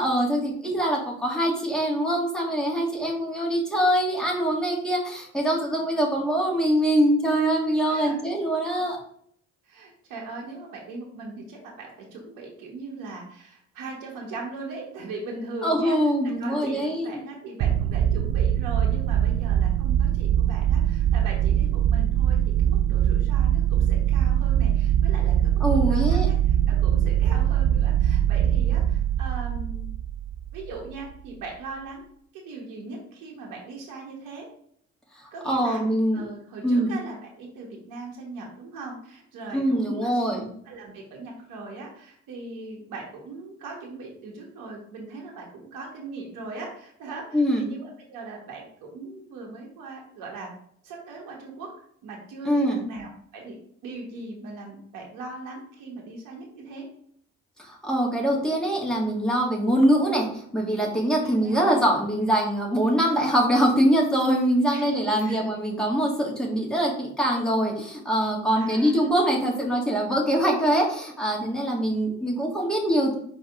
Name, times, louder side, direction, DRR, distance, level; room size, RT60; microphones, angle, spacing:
voice 1, 0.0-9.0 15.6-17.1 25.6-26.3 35.5-36.2 36.6-36.9 39.5-40.5 47.3-47.7 52.5-52.8 57.6-73.1, right 1 dB, ahead, -2 dB, 1.9 m, -23 dB
voice 2, 7.9-8.2 9.6-16.0 16.4-26.4 26.6-29.9 30.5-32.0 32.3-34.5 35.3-35.8 36.1-40.2 40.6-50.5 50.8-51.7 52.0-53.6 53.8-56.9 61.2-61.8 64.7-65.5 68.6-69.1, right 3 dB, 70° right, -1 dB, 1.2 m, -39 dB
sound 1, 17.6-30.9, right 10 dB, 55° right, 0.4 m, -22 dB
4.3 x 3.0 x 3.7 m, 0.64 s
hypercardioid pair, 50°, 33 cm